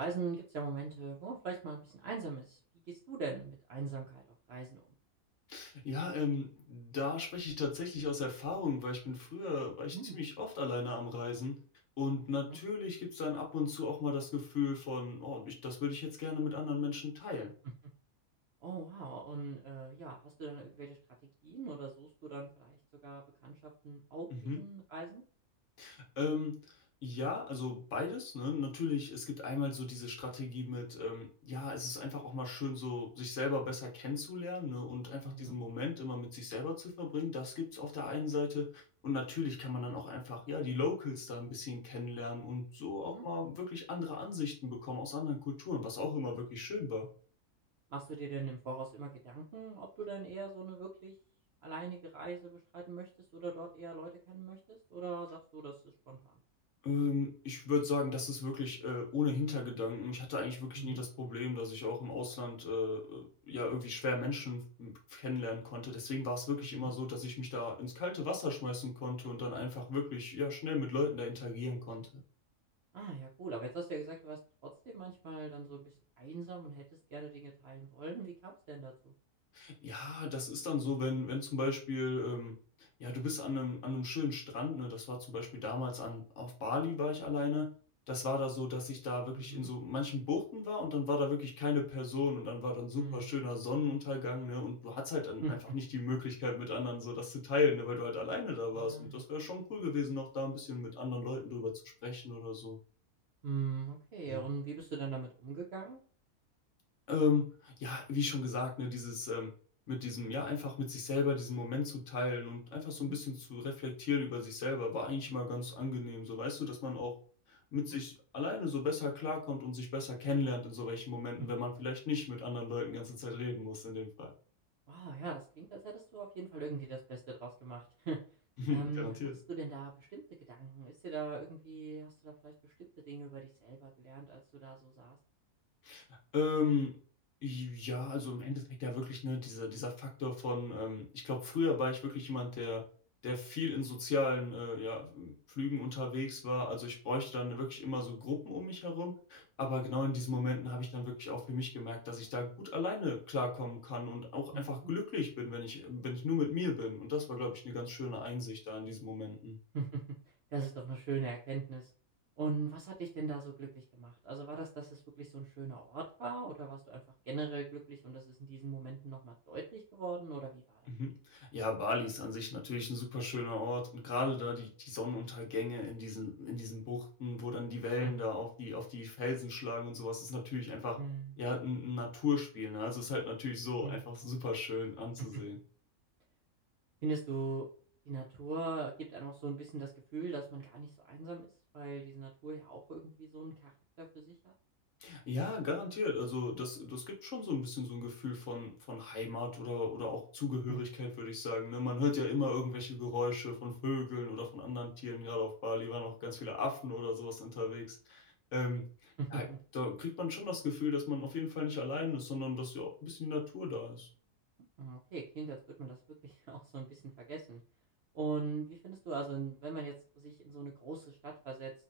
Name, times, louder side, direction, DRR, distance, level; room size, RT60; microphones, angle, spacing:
voice 1, 0.0-2.6 2.9-4.2 4.5-4.8 9.9-10.2 12.4-12.6 18.6-21.0 21.4-25.2 35.2-35.6 43.1-43.3 47.9-51.2 51.6-55.8 56.1-56.2 60.8-61.0 66.7-66.9 72.9-76.8 77.1-79.1 89.4-89.7 93.0-93.4 95.4-95.7 98.7-99.2 103.4-106.0 113.0-113.2 117.7-118.0 124.9-128.2 128.7-129.1 129.5-135.2 154.5-154.9 159.7-160.0 160.5-161.9 162.4-170.9 178.0-178.1 181.0-181.3 183.8-184.0 185.2-185.4 187.0-187.7 188.1-194.5 200.7-200.8 209.2-209.6 214.8-217.0 217.3-217.6 218.1-221.7, right 4 dB, 65° right, -1 dB, 0.6 m, -42 dB
voice 2, 5.5-11.5 12.0-17.5 24.3-24.6 25.8-26.6 27.0-47.1 56.8-72.1 79.5-87.7 88.1-101.7 102.0-102.8 104.3-104.4 107.1-109.5 109.9-117.1 117.5-124.3 128.6-129.3 135.8-137.0 137.4-142.8 143.2-159.6 170.9-181.0 181.4-185.6 195.0-209.4 209.7-214.1, left 4 dB, 60° left, 1 dB, 1.0 m, -36 dB
2.8 x 2.4 x 2.5 m, 0.41 s
omnidirectional pair, 1.5 m